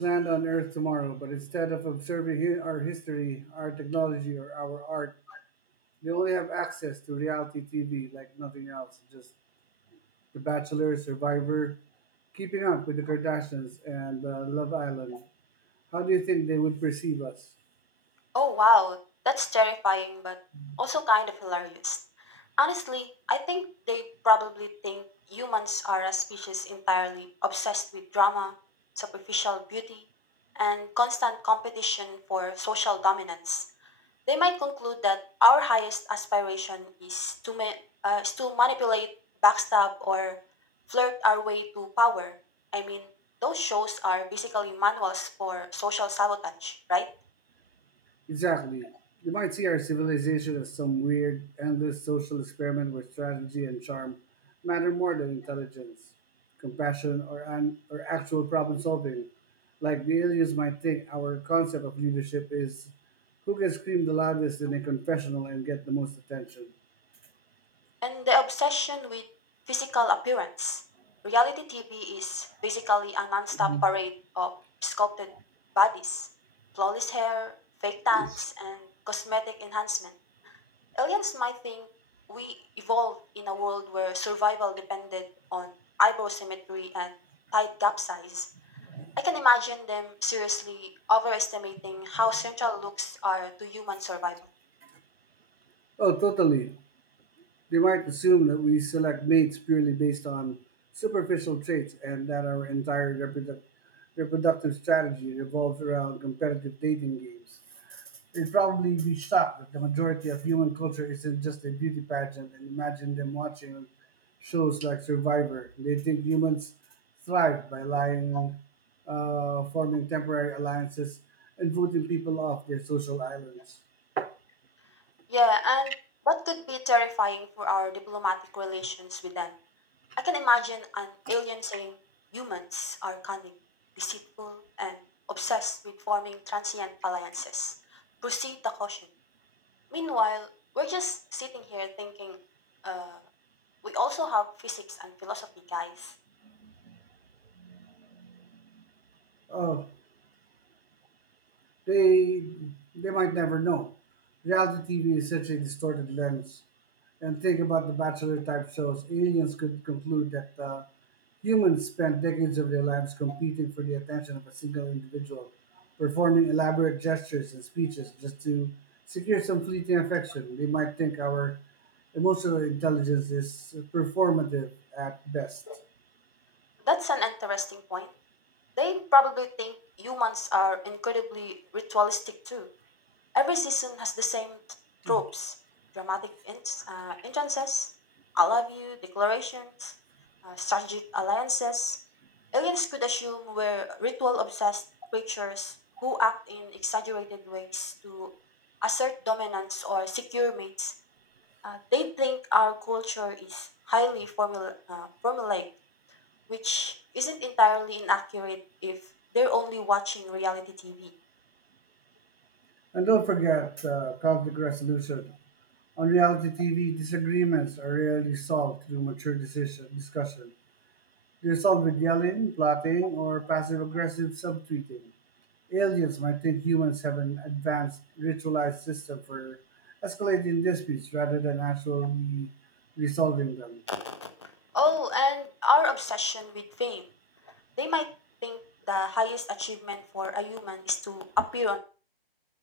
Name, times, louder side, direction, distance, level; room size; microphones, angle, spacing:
voice 1, 0.0-5.1 6.0-8.9 9.1-9.2 10.3-11.8 12.3-15.2 15.9-17.3 20.5-20.8 48.3-48.9 49.2-54.2 54.6-55.9 56.6-59.3 59.8-62.8 63.5-66.7 73.6-73.9 78.1-78.3 88.9-89.1 96.0-96.8 97.7-100.6 101.0-103.6 104.2-107.4 108.3-113.9 114.4-116.7 117.3-118.6 119.1-121.2 121.6-123.6 124.2-124.3 131.3-131.4 147.6-147.8 149.5-149.9 151.9-153.9 154.4-156.6 157.2-160.9 161.4-165.5 166.0-168.7 169.1-171.6 172.1-175.6 185.1-185.2 212.9-215.4 216.0-220.5 221.4-225.0 225.7-229.6 230.0-232.5 233.0-233.8, right 6 dB, 80° right, 1.1 m, -28 dB
voice 2, 18.3-19.0 19.2-20.3 20.8-22.0 22.3-25.0 25.3-28.5 29.0-30.0 30.5-33.6 34.3-37.8 38.0-39.1 39.4-40.4 40.9-42.3 42.7-43.1 43.4-47.1 68.0-69.2 69.7-70.8 71.2-74.5 74.8-75.3 75.8-76.3 76.7-77.5 77.8-80.1 80.9-81.9 82.3-82.5 82.9-85.2 85.5-85.7 86.0-87.1 87.5-88.5 89.2-94.3 118.3-118.4 125.3-125.9 126.3-129.5 130.2-132.0 132.3-133.5 134.0-135.0 135.4-137.7 138.2-139.0 139.9-140.5 140.8-142.4 142.8-143.2 143.8-146.1 163.3-163.4 175.7-175.8 176.9-178.1 178.8-182.2 182.5-182.7 183.3-184.6 185.1-185.5 185.9-187.9 188.3-189.9 190.4-192.0 192.5-194.8 195.1-195.7 196.0-198.3 198.8-200.9 201.6-205.6 206.5-208.6 208.8-209.0 209.3-211.1 233.9-234.3 234.7-237.0 237.8-238.1 238.4-238.6 238.9-241.8, left 3 dB, 30° left, 0.9 m, -28 dB
10.5 x 4.9 x 6.7 m
hypercardioid pair, 180°, 30 cm